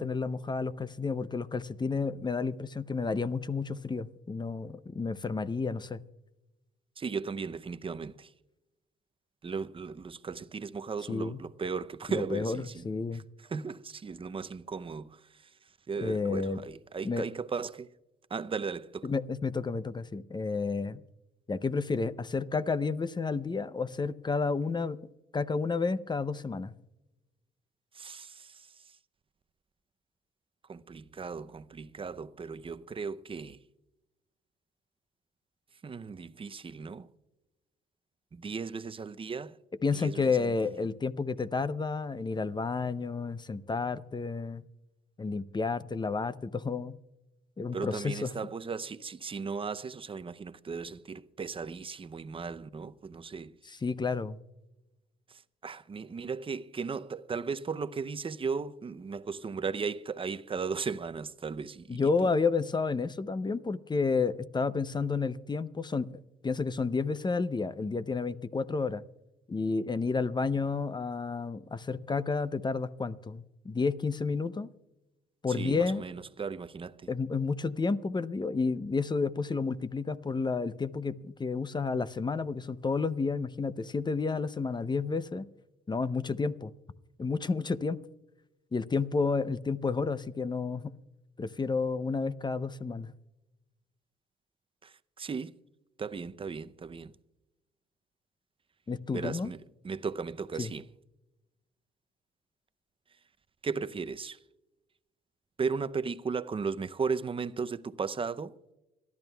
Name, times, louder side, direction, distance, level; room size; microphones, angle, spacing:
voice 1, 0.0-6.0 11.1-11.4 12.1-13.2 16.0-16.6 17.0-17.3 19.0-21.0 21.5-25.0 25.3-26.7 39.8-44.6 45.2-47.0 47.6-48.4 53.6-54.4 61.9-66.1 66.4-69.0 69.5-74.7 75.4-76.0 77.1-85.5 85.9-86.7 87.2-88.0 88.7-90.9 91.4-93.1 98.9-99.5 100.6-100.7, left 4 dB, 20° left, 0.5 m, -31 dB
voice 2, 7.0-8.3 9.4-12.9 13.1-13.2 13.5-15.2 15.9-17.9 18.3-19.1 27.9-28.7 30.7-33.6 35.8-37.1 38.3-39.6 39.9-40.5 47.7-53.5 55.3-62.0 75.5-77.1 94.8-95.5 96.0-97.1 99.1-99.6 99.8-100.8 103.6-104.4 105.6-108.5, right 5 dB, 25° right, 0.5 m, -36 dB
26.5 x 10.5 x 2.3 m
cardioid pair, 90°, 20 cm